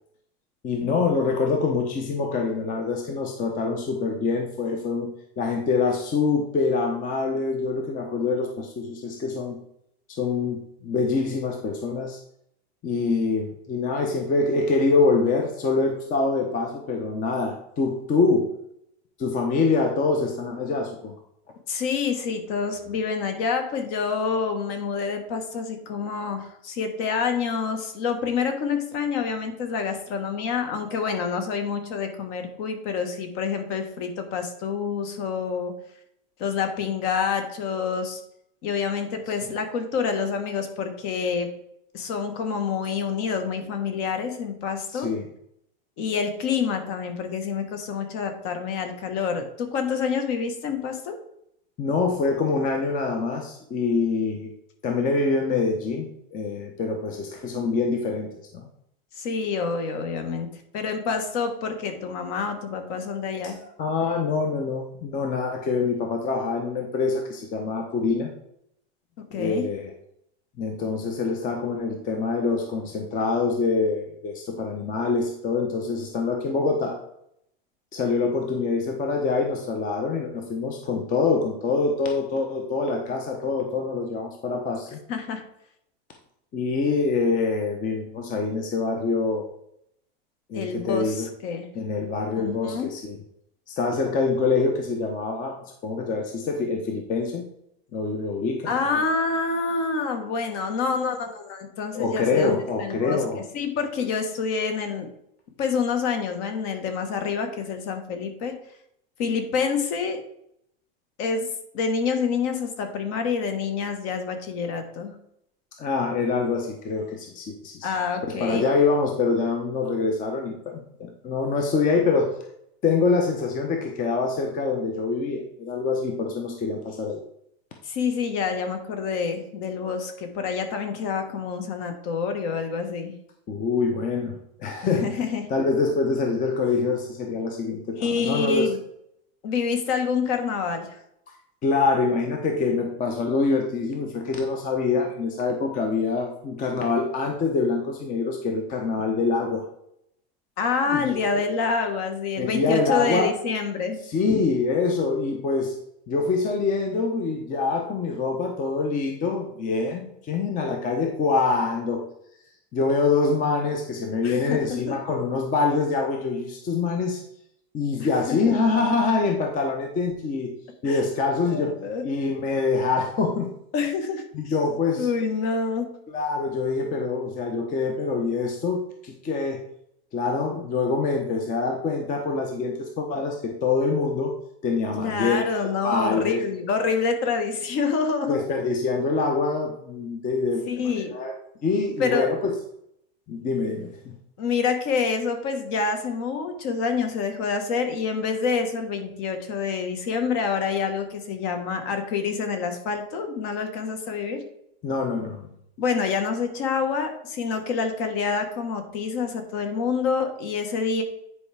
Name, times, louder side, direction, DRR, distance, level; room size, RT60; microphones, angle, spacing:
voice 1, 0.6-5.1 5.4-9.6 10.1-12.2 12.8-18.5 19.2-21.1 39.4-39.5 44.9-45.3 51.8-54.5 54.8-58.3 58.5-58.7 63.6-68.3 69.3-69.9 70.6-77.0 77.9-85.0 86.5-89.5 90.5-91.3 91.7-93.2 93.7-95.6 95.8-97.4 97.9-98.7 101.9-103.4 115.8-117.9 118.2-122.3 122.8-127.2 133.5-135.1 135.5-138.7 141.6-149.6 150.9-151.3 152.4-153.3 154.0-155.7 156.1-162.0 162.7-167.2 167.7-170.5 170.8-171.8 172.0-173.5 174.3-175.1 176.1-179.6 180.1-184.3 184.6-186.4 188.3-191.3 191.6-192.6 193.3-194.1 204.8-205.5, left 4 dB, 25° left, 3 dB, 0.8 m, -25 dB
voice 2, 21.7-35.7 36.4-38.2 38.6-41.5 41.9-45.1 46.0-51.1 59.2-60.5 60.7-63.6 69.3-69.7 85.1-85.4 90.5-91.6 92.3-92.9 98.6-105.1 105.6-108.5 109.2-110.2 111.2-111.5 111.7-115.1 117.8-118.7 127.8-133.1 134.8-135.4 137.9-138.8 139.4-141.0 150.6-154.0 164.2-164.9 168.0-168.4 170.8-171.1 171.4-172.0 173.7-174.2 175.0-175.9 184.9-188.4 190.7-191.1 192.0-192.3 194.4-204.4 205.8-211.0, left 5 dB, 50° left, 6 dB, 1.5 m, -27 dB
9.7 x 4.8 x 3.4 m, 0.74 s
supercardioid pair, 150°, 31 cm